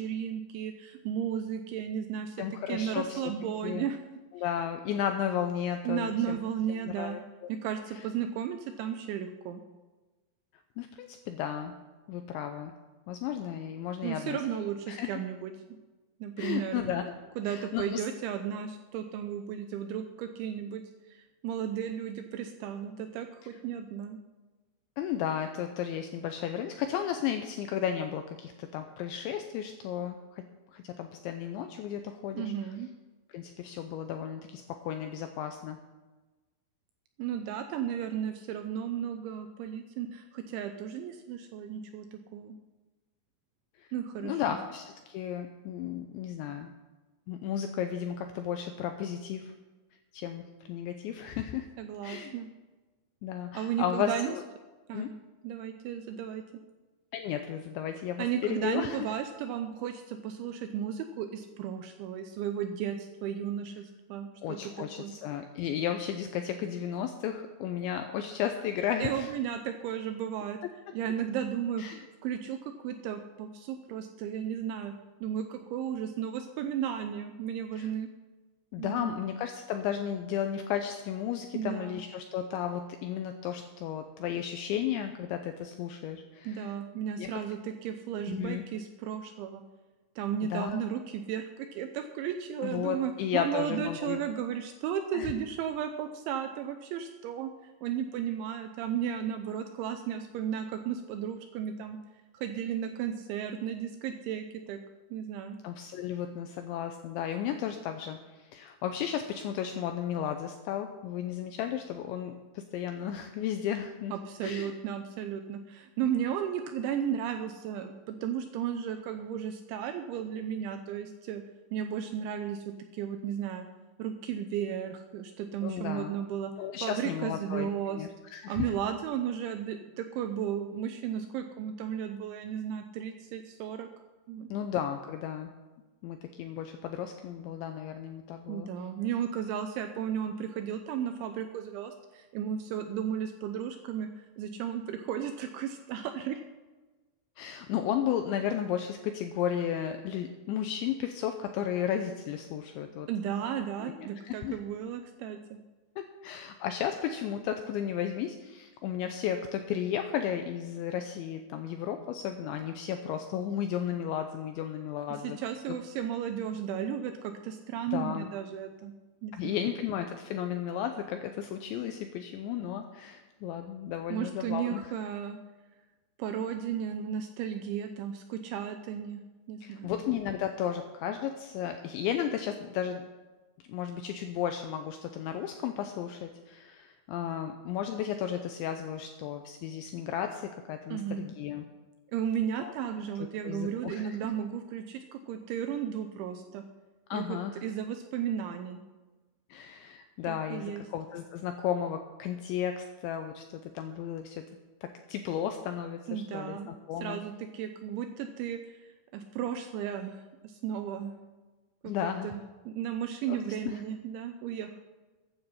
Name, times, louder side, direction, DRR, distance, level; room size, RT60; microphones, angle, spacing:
voice 1, 0.0-4.0 5.8-7.2 7.5-9.6 14.0-15.5 16.2-16.9 17.4-20.8 21.1-24.2 32.3-32.9 37.2-42.6 43.9-44.6 51.8-52.5 53.5-54.3 54.9-55.1 55.4-56.4 58.2-65.1 69.0-70.6 70.9-74.9 75.2-78.1 78.8-79.2 81.5-82.0 86.4-89.6 90.2-102.0 102.3-104.8 105.1-105.6 114.1-121.4 121.7-123.7 124.0-126.5 126.8-128.1 128.5-133.9 134.3-134.5 138.5-146.4 153.1-155.6 165.2-168.9 169.2-169.7 174.1-175.4 176.2-179.2 179.5-180.0 190.9-191.3 192.1-196.6 197.1-198.8 200.2-200.8 206.1-206.7 207.0-211.1 211.8-212.4 212.7-214.8, right 9 dB, 80° right, 7 dB, 2.7 m, -34 dB
voice 2, 2.4-3.2 3.6-3.9 4.3-6.4 6.7-7.5 7.9-8.1 10.8-11.8 12.1-12.7 13.1-14.6 14.9-15.1 16.4-17.1 17.5-18.1 25.0-30.4 30.7-32.5 33.3-35.8 43.8-43.9 44.2-46.7 47.3-49.5 50.1-50.4 50.7-51.7 52.0-52.4 53.2-54.4 54.9-55.1 57.1-59.1 64.4-69.3 71.8-72.0 77.7-77.9 78.7-86.7 87.2-87.4 88.2-88.6 90.4-90.8 92.6-94.2 95.1-95.3 105.6-114.1 114.4-114.7 125.6-126.1 126.6-128.7 134.5-135.5 136.0-138.7 147.4-153.1 153.8-154.6 156.0-165.4 165.7-165.8 167.9-168.3 169.3-174.9 179.6-183.0 183.7-191.6 192.6-192.7 193.4-194.0 197.1-197.6 199.5-204.4 204.8-207.2 211.8-212.3 213.3-213.4 213.6-213.8, left 9 dB, 85° left, 6 dB, 2.6 m, -34 dB
14.5 x 9.6 x 5.6 m, 1.2 s
omnidirectional pair, 6.0 m